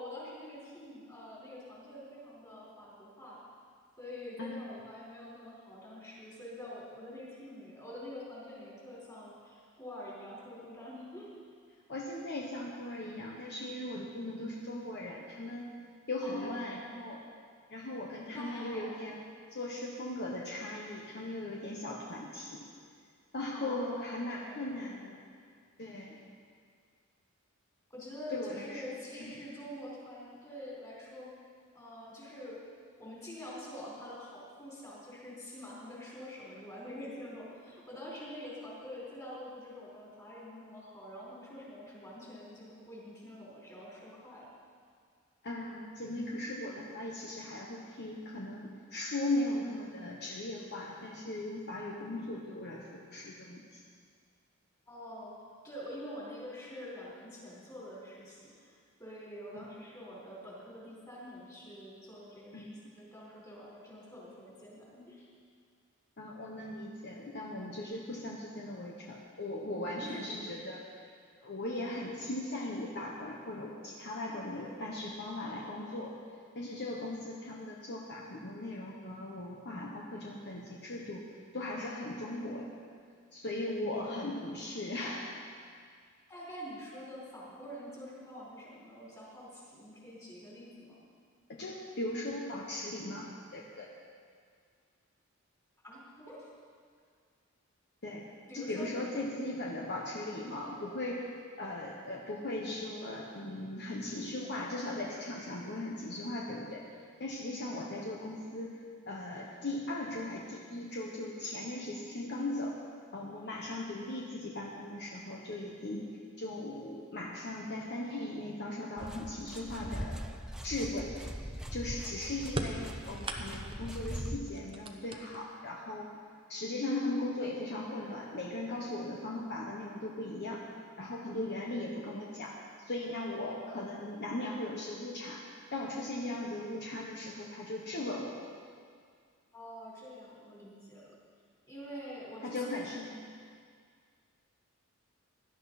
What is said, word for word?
我当时那个 team，呃，那个团队非常的法国化，所以介绍的话也没有那么好。当时，所以在我我的那个 team 里面，我的那个团队里面，特别像孤儿一样，特别孤单。我现在也像孤儿一样，但是因为我雇的都是中国人，他们又很乱，然后然后我跟他们又有点做事风格的差异，他们又有点小团体，然后还蛮困难的。对，我觉得就对我来说是其实是中国团队来说，呃，就是我们尽量去往他的好处想，就是起码他在说什么以外，那个天呐，我当时那个团队最大的问题就是我的法语没有那么好，然后他们说什么我是完全就是不一定听得懂，我只要说快了。嗯，姐妹，可是我的法语其实还 OK，可能说没有那么的职业化，但是用法语工作对我来说不是一个问题。哦，对，我因为我那个是两年前做的实习，所以我当时是我的本科的第三年去做的这个实习，所以当时对我来说真的特别特别艰难。啊，我能理解，但我们这是互相之间的围城。我我完全是觉得，我也很倾向于法国人或者其他外国人的办事方法来工作，但是这个公司他们的做法、很多内容和文化，包括这种等级制度，都还是很中国的，所以我很不适。大概你说的法国人的做事方法是什么呢？我比较好奇，你可以举一个例子吗？就比如说保持礼貌，对不对？啊，对，就比如说比如说最基本的保持礼貌，不会呃呃不会说嗯很情绪化，至少在职场上不会很情绪化，对不对？但实际上我在这个公司呃第二周还是第一周，就前一个实习生刚走，呃我马上独立自己办公的时候，就已经就马上在三天以内遭受到了很情绪化的质问，就是只是因为我们可能工作的细节没有对好，然后实际上他们工作也非常混乱，每个人告诉我的方法和内容都不一样，然后很多原理也不跟我讲，所以那我可能难免会有些误差。当我出现这样的一个误差的时候，他就质问我，哦，这样我理解了，因为我他之前就很是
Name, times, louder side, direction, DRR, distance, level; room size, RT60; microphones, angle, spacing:
voice 1, 0.0-3.4 4.0-11.4 16.2-16.9 18.3-19.0 23.5-24.8 27.9-31.3 31.7-32.6 33.0-44.5 54.9-55.4 55.6-62.7 63.0-65.3 70.0-70.4 86.3-91.0 95.8-96.5 98.5-98.9 139.5-141.1 141.6-142.6, left 1 dB, 15° left, -6 dB, 4.4 m, -46 dB
voice 2, 11.9-15.7 16.1-17.2 17.7-19.2 19.5-22.7 23.3-25.3 25.8-26.2 28.3-28.8 29.2-29.5 45.4-53.8 59.5-59.7 62.5-62.7 66.2-70.8 71.4-76.2 76.5-81.2 81.5-82.7 83.3-85.3 91.5-93.9 98.0-101.3 101.6-106.9 107.2-108.8 109.1-112.8 113.1-120.2 120.6-121.1 121.7-126.1 126.5-130.6 131.0-132.5 132.8-135.4 135.7-138.4 142.4-143.1, left 1 dB, 55° left, -2 dB, 1.2 m, -38 dB
sound 1, 119.0-124.4, equal, 5° right, 0.5 m, -41 dB
sound 2, 122.5-123.9 124.5-125.6 126.7-126.8 127.8-127.9 128.3-128.8, right 2 dB, 25° right, 0.9 m, -39 dB
17.0 x 11.5 x 4.2 m, 2.1 s
head